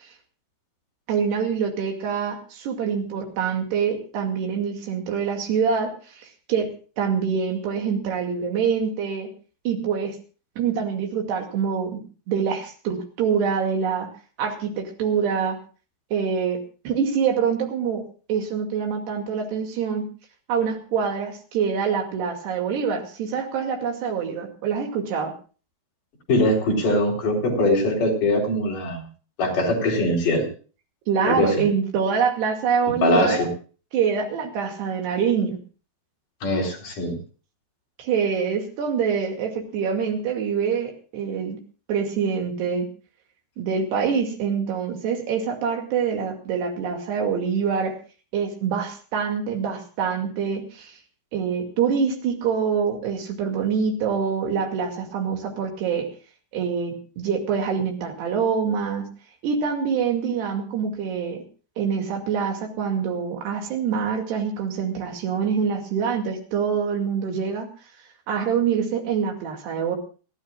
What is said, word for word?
Hay una biblioteca súper importante también en el centro de la ciudad que también puedes entrar libremente y puedes también disfrutar como de la estructura, de la arquitectura. eh, y si de pronto como eso no te llama tanto la atención, a unas cuadras queda la Plaza de Bolívar. ¿Sí sabes cuál es la Plaza de Bolívar? ¿O la has escuchado? Sí, la he escuchado, creo que por ahí cerca queda como la, la casa presidencial, algo Claro, así, en toda la Plaza de el Bolívar palacio. queda la Casa de Nariño, Eso, sí. que es donde efectivamente vive el presidente del país. Entonces, esa parte de la, de la Plaza de Bolívar es bastante, bastante eh, turístico, es súper bonito. La plaza es famosa porque eh, lle- puedes alimentar palomas y también, digamos, como que en esa plaza cuando hacen marchas y concentraciones en la ciudad, entonces todo el mundo llega a reunirse en la Plaza de Bolívar.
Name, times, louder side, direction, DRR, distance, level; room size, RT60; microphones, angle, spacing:
voice 1, 1.1-6.7 7.0-9.3 9.7-10.2 10.6-14.1 14.4-15.6 16.1-18.0 18.3-20.0 20.5-25.3 31.1-33.4 33.9-35.6 38.0-41.6 41.9-42.9 43.6-48.0 48.3-51.0 51.3-56.1 56.5-59.1 59.4-61.4 61.8-67.7 68.3-70.0, right 6 dB, 85° right, 3 dB, 4.5 m, -25 dB
voice 2, 26.3-29.0 29.4-30.5 31.2-31.5 33.0-33.5 36.4-37.2, left 1 dB, 55° left, -1 dB, 5.3 m, -21 dB
29.0 x 11.5 x 2.4 m, 0.37 s
omnidirectional pair, 4.7 m